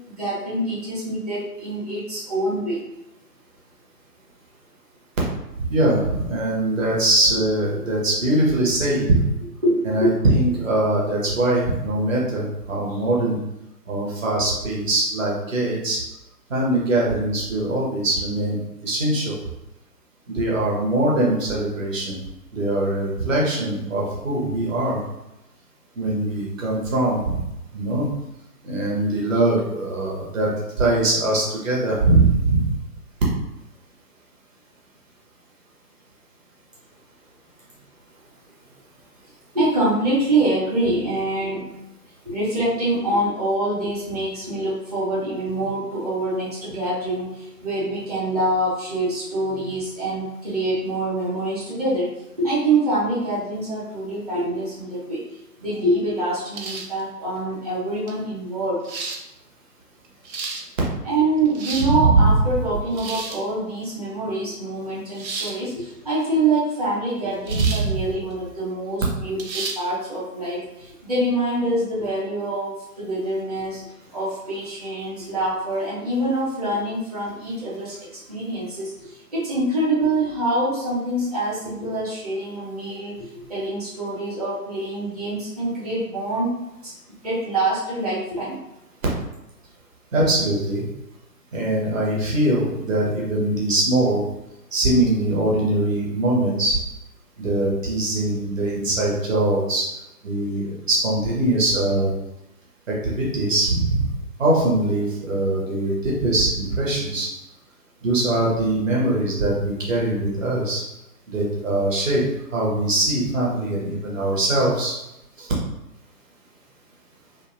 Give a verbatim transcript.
Gaping teaches me that in its own way. Yeah, and that's uh, that's beautifully said. And I think uh, that's why, no matter how modern or fast-paced life gets, family gatherings will always remain essential. They are more than a celebration; they are a reflection of who we are when we come from, you know, and the love uh, that ties us together. I completely agree, and reflecting on all this makes me look forward even more to our next gathering where we can laugh, share stories, and create more memories together. I think family gatherings are truly timeless in that way. They leave a lasting impact on everyone involved. And you know, after talking about all these memories, moments, and stories, I feel like family gatherings are really one of the most beautiful parts of life. They remind us the value of togetherness, of patience, laughter, and even of learning from each other's experiences. It's incredible how something as simple as sharing a meal, telling stories, or playing games can create bonds that last a lifetime. Absolutely. And I feel that even these small, seemingly ordinary moments, the teasing, the inside jokes, the spontaneous uh, activities, often leave uh, the deepest impressions. Those are the memories that we carry with us that uh, shape how we see family and even ourselves.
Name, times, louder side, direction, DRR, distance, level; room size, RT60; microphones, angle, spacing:
voice 1, 0.1-2.8 7.3-7.4 9.1-9.2 9.6-10.1 11.2-11.3 39.5-41.7 42.2-52.1 52.4-58.8 61.0-78.0 78.3-86.5 86.8-86.9 87.2-88.6, right 2 dB, 25° right, -9 dB, 0.7 m, -25 dB
voice 2, 5.6-9.2 9.9-13.4 13.9-16.0 16.5-19.4 20.3-22.2 22.5-25.0 26.0-27.4 27.7-28.1 28.6-30.5 30.8-32.6 61.9-62.3 67.5-67.9 90.1-90.9 91.5-94.2 94.7-96.8 97.4-99.9 100.2-102.1 102.9-104.1 104.4-107.3 108.0-110.8 111.3-112.2 112.5-115.0 115.4-115.5, right 2 dB, 50° right, -4 dB, 1.0 m, -22 dB
sound 1, 56.5-57.0 58.1-58.2 58.8-59.2 60.0-60.6 61.4-61.9 62.9-63.4 65.1-65.6 67.5-67.9 68.3-68.4 69.4-69.8, right 4 dB, 85° right, 0.6 m, -31 dB
2.7 x 2.1 x 2.5 m, 0.92 s
figure-of-eight pair, 140°, 49 cm